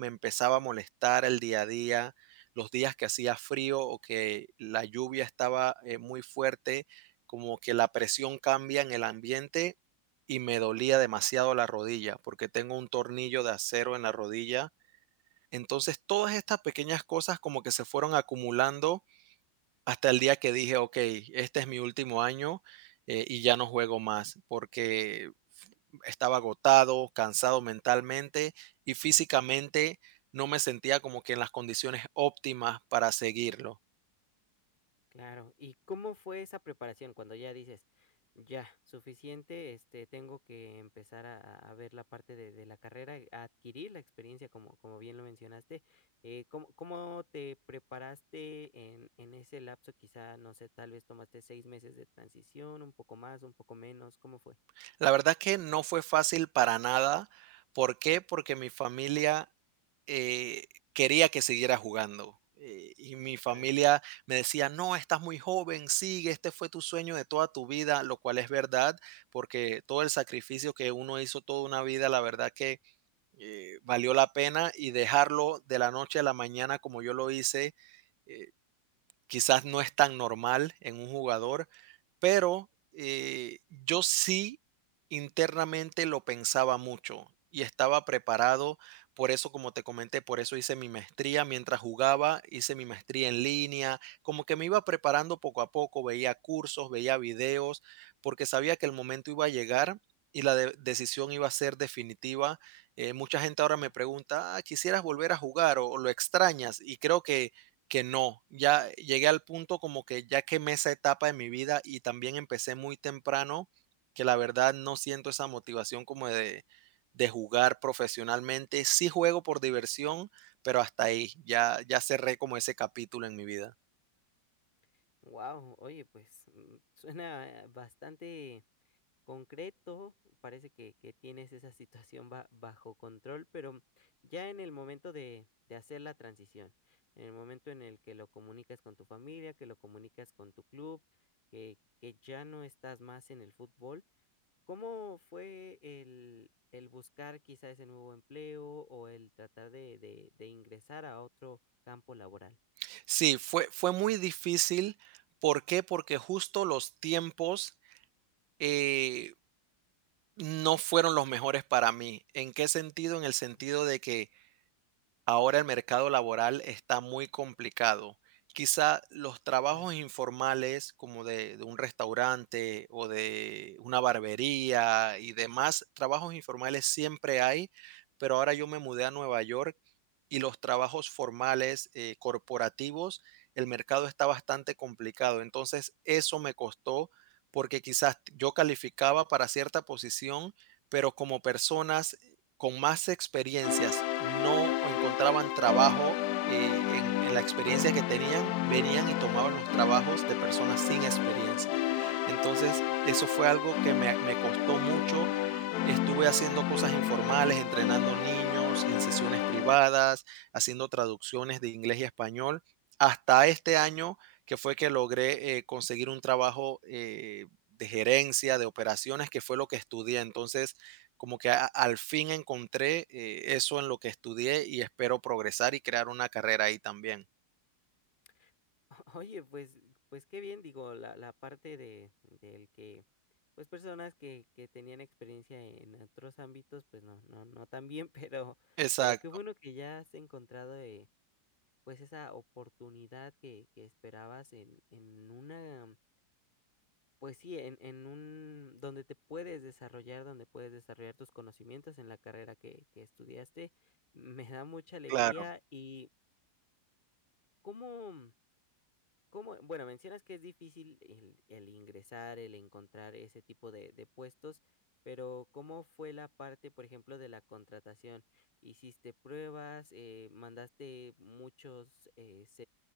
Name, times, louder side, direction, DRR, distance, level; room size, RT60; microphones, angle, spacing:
voice 1, 0.0-2.1 2.6-7.0 7.3-9.7 10.3-14.7 15.5-19.0 19.9-25.3 26.0-30.0 30.3-33.7 54.8-59.5 60.1-60.7 61.0-62.3 62.6-72.8 73.4-77.7 78.3-78.5 79.3-81.9 82.2-82.7 82.9-84.6 85.1-87.2 87.5-100.0 100.3-107.5 107.9-113.6 114.2-116.6 117.2-123.7 152.8-154.9 155.4-157.7 158.6-159.3 160.4-164.3 165.3-168.1 168.5-179.7 180.3-183.2 183.6-187.1 187.5-190.5 190.9-192.2 192.6-196.2 196.5-212.6 213.0-217.5 217.8-227.2 238.8-239.2 255.1-255.3, right 16 dB, 75° right, 1.2 m, -30 dB
voice 2, 35.1-54.5 63.5-63.7 103.8-103.9 125.2-128.6 129.3-130.1 130.4-141.0 141.5-141.8 142.0-144.0 144.7-151.6 151.9-152.6 169.7-169.9 202.6-202.9 228.4-228.5 228.9-232.1 232.4-233.0 233.6-241.1 241.9-246.0 247.2-253.7 254.1-256.1 257.6-258.3 259.3-264.6 265.0-272.6, left 5 dB, 30° left, 1.4 m, -47 dB
sound 1, 193.6-209.8, left 16 dB, 75° left, 1.0 m, -30 dB
open air
omnidirectional pair, 2.1 m